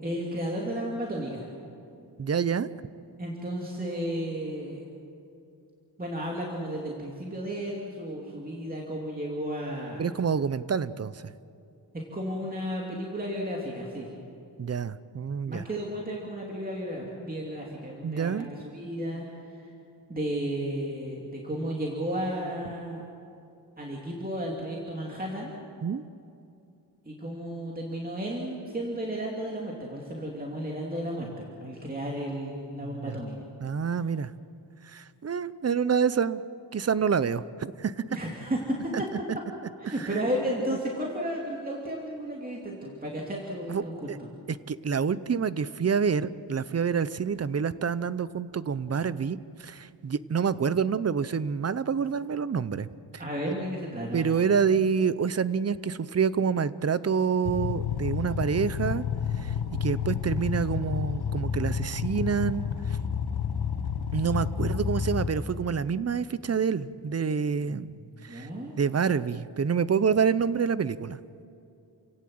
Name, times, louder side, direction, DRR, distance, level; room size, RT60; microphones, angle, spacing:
voice 1, 0.0-1.5 3.2-4.8 6.0-10.1 12.1-14.1 15.5-19.2 19.6-19.7 20.1-23.0 23.8-25.5 27.0-33.4 38.1-38.9 39.8-44.3 53.2-54.3 67.6-67.9 68.3-68.7, equal, 20° right, -2 dB, 2.7 m, -33 dB
voice 2, 2.2-2.7 10.0-11.2 14.6-15.6 18.0-18.5 25.8-26.0 32.8-33.2 33.6-34.3 34.9-36.4 36.7-38.0 38.9-39.0 39.3-39.4 39.8-40.1 43.7-44.2 44.7-52.9 53.1-53.2 53.5-53.6 54.1-59.0 59.3-59.5 59.8-63.0 64.1-68.5 68.8-71.2, right 6 dB, 40° right, 16 dB, 0.6 m, -27 dB
sound 1, 57.5-65.3, left 7 dB, 65° left, 1.3 m, -30 dB
28.5 x 17.5 x 7.8 m, 2.6 s
wide cardioid pair, 140°, 41 cm